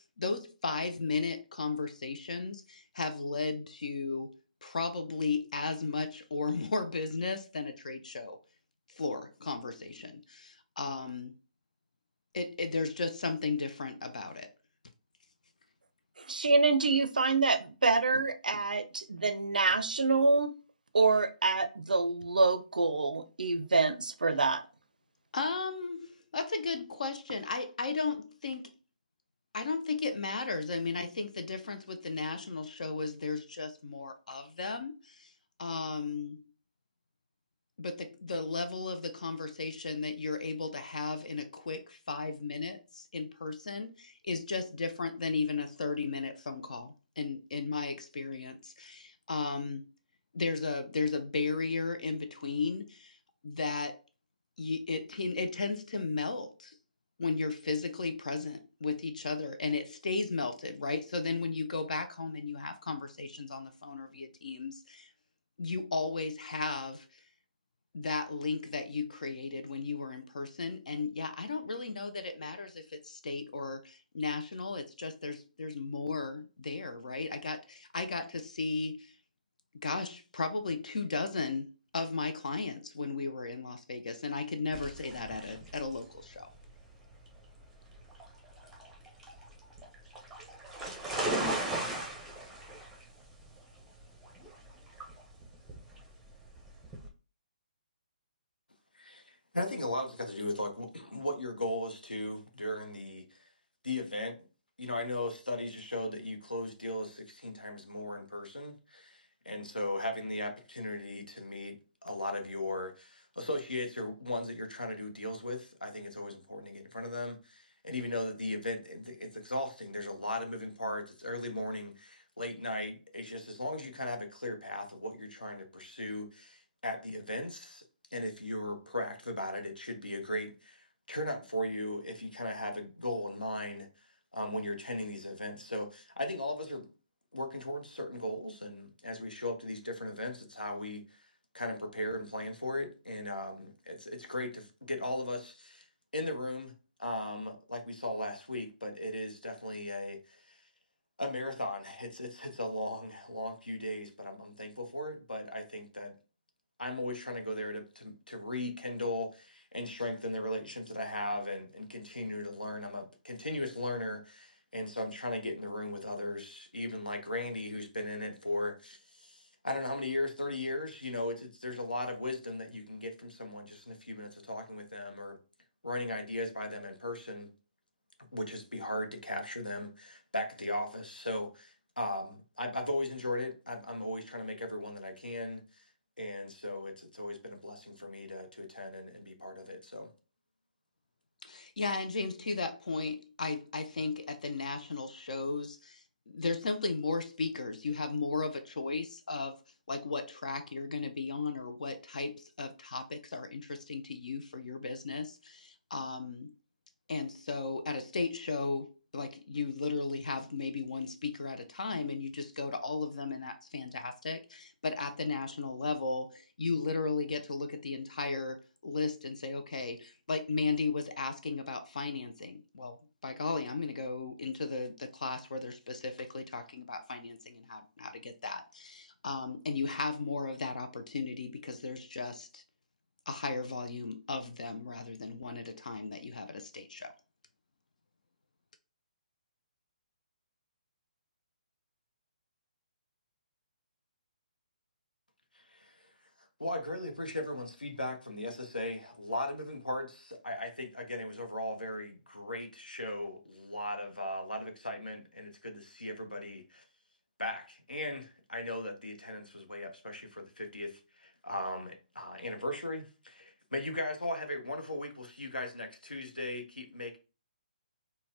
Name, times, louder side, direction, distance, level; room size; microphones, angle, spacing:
voice 1, 0.0-8.4 8.9-11.3 12.3-14.5 25.3-28.7 29.5-35.3 35.6-36.5 37.8-49.9 50.3-53.2 53.4-54.0 54.6-56.8 57.2-65.1 65.6-67.2 67.9-79.1 79.8-86.5 191.4-199.6 199.9-206.5 207.1-223.0 223.2-232.6 233.3-237.1, left 4 dB, 60° left, 0.4 m, -35 dB
voice 2, 16.2-20.5 20.9-24.6, right 3 dB, 70° right, 0.4 m, -26 dB
sound 1, 84.7-97.1, right 1 dB, 5° right, 0.6 m, -39 dB
voice 3, 98.9-103.4 103.8-104.4 104.8-127.8 128.1-133.9 134.3-136.9 137.3-141.2 141.5-145.8 146.1-146.7 147.0-150.6 151.2-156.1 156.8-175.4 175.8-177.5 178.3-185.6 186.2-190.1 245.5-246.1 246.6-256.8 257.4-267.2, left 1 dB, 80° left, 0.8 m, -37 dB
3.8 x 2.1 x 2.6 m
figure-of-eight pair, 135°, 5 cm